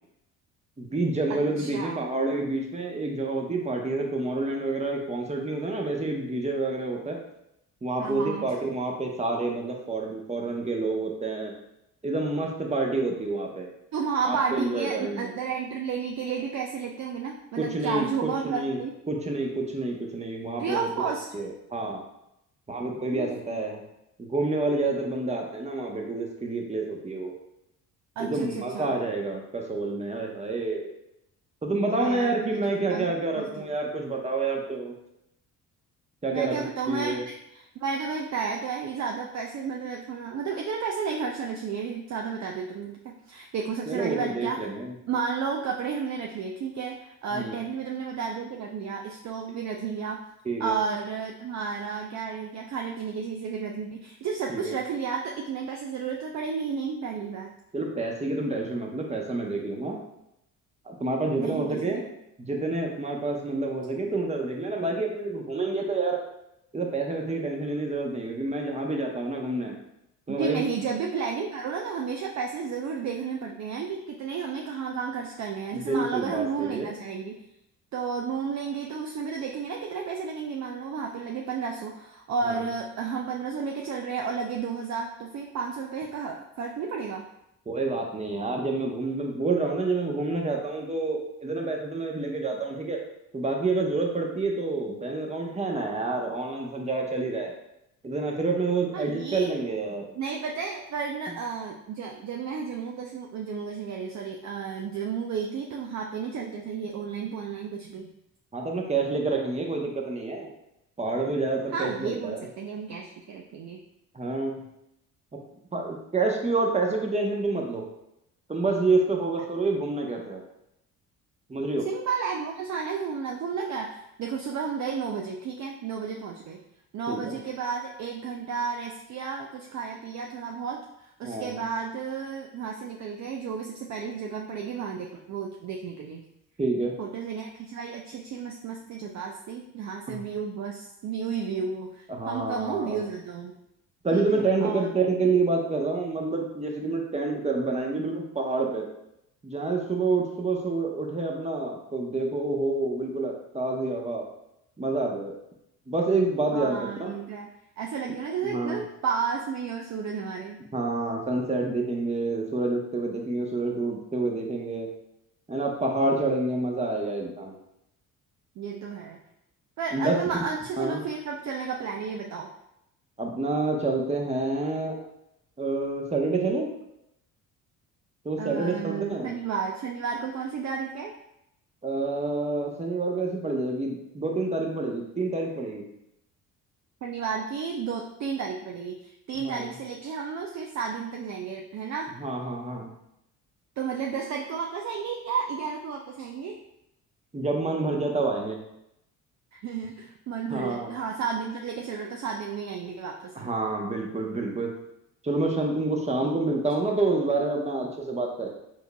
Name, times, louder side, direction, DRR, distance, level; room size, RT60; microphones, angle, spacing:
voice 1, 0.8-7.2 7.8-11.5 12.0-13.7 14.2-15.3 17.6-18.8 19.1-22.0 22.7-23.8 24.2-27.3 28.2-30.9 31.6-34.9 36.2-37.2 43.9-44.9 47.3-47.6 50.4-50.7 54.5-54.8 57.7-60.0 60.8-62.0 62.4-66.2 66.7-69.8 70.3-70.6 75.7-76.9 82.4-82.7 87.7-93.0 93.3-97.5 98.0-100.0 101.3-101.4 108.5-110.5 111.0-112.5 114.1-114.6 115.7-117.8 118.5-120.4 121.5-121.9 127.1-127.3 131.2-131.6 136.6-136.9 140.1-140.2 142.1-143.0 144.0-148.9 149.4-154.2 154.8-155.3 155.9-157.2 158.4-158.8 160.7-164.9 165.5-167.6 169.9-170.2 170.8-171.0 173.2-175.0 175.6-176.7 178.2-179.3 181.8-185.8 189.4-189.8 192.2-192.9 197.3-198.6 200.5-200.9 203.4-204.7 205.2-208.5, right 3 dB, 15° right, 1 dB, 0.9 m, -28 dB
voice 2, 1.3-2.0 8.0-8.4 13.9-18.9 20.6-21.3 23.1-23.6 28.2-29.0 31.9-32.4 32.8-33.1 33.3-33.7 36.3-44.7 45.1-50.2 50.6-57.5 61.4-62.0 70.3-77.4 77.9-87.2 98.9-99.5 100.2-108.1 111.7-113.8 121.9-126.6 126.9-136.2 137.0-143.5 144.1-144.9 156.5-157.5 157.8-160.6 168.6-169.2 169.8-172.5 178.4-181.1 187.0-192.1 193.8-196.6 199.5-203.5, right 6 dB, 40° right, 1 dB, 0.5 m, -32 dB
4.8 x 3.9 x 2.3 m, 0.81 s
hypercardioid pair, 55°, 44 cm